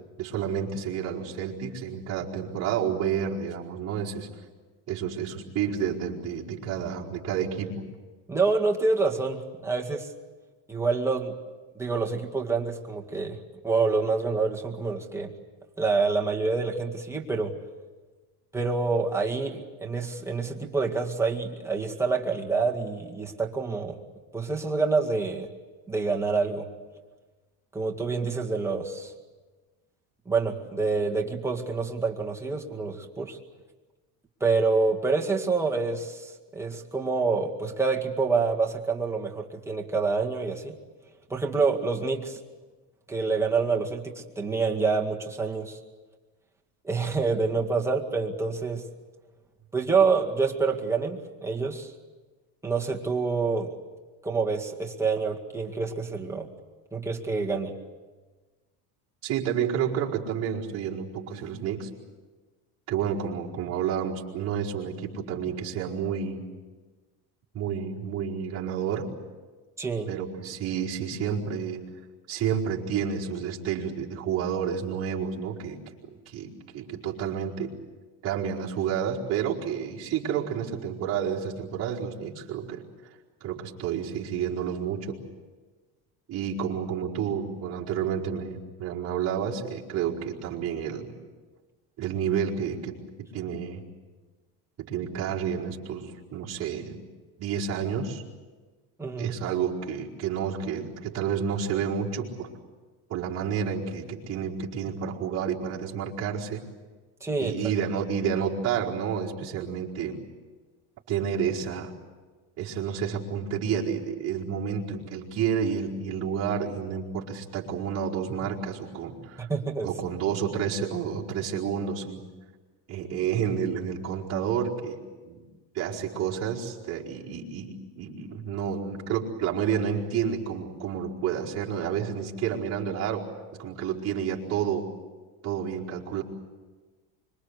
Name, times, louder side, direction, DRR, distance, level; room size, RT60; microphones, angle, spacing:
voice 1, 0.2-4.3 4.9-7.8 59.2-61.9 62.9-66.4 67.5-69.1 70.1-71.8 72.3-75.8 76.3-77.7 78.2-82.8 83.4-85.2 86.3-91.1 92.0-93.8 94.8-97.0 97.4-98.2 99.2-102.5 103.1-106.6 107.4-110.2 111.1-111.9 112.6-119.5 119.8-122.2 122.9-125.5 125.7-133.2 133.5-134.9 135.4-136.2, right 7 dB, 40° right, -5 dB, 4.7 m, -30 dB
voice 2, 8.3-10.1 10.7-11.4 11.8-13.4 13.6-15.3 15.8-17.6 18.5-24.0 24.3-25.5 25.9-26.7 27.7-29.1 30.3-33.4 34.4-40.8 41.3-42.4 43.1-45.8 46.8-48.8 49.7-51.9 52.6-53.7 54.2-56.5 56.9-57.7 69.8-70.1 99.0-99.3 107.2-107.5 119.4-119.9, right 4 dB, 5° right, 0 dB, 2.1 m, -27 dB
26.0 x 23.0 x 8.2 m, 1.3 s
cardioid pair, 145°, 41 cm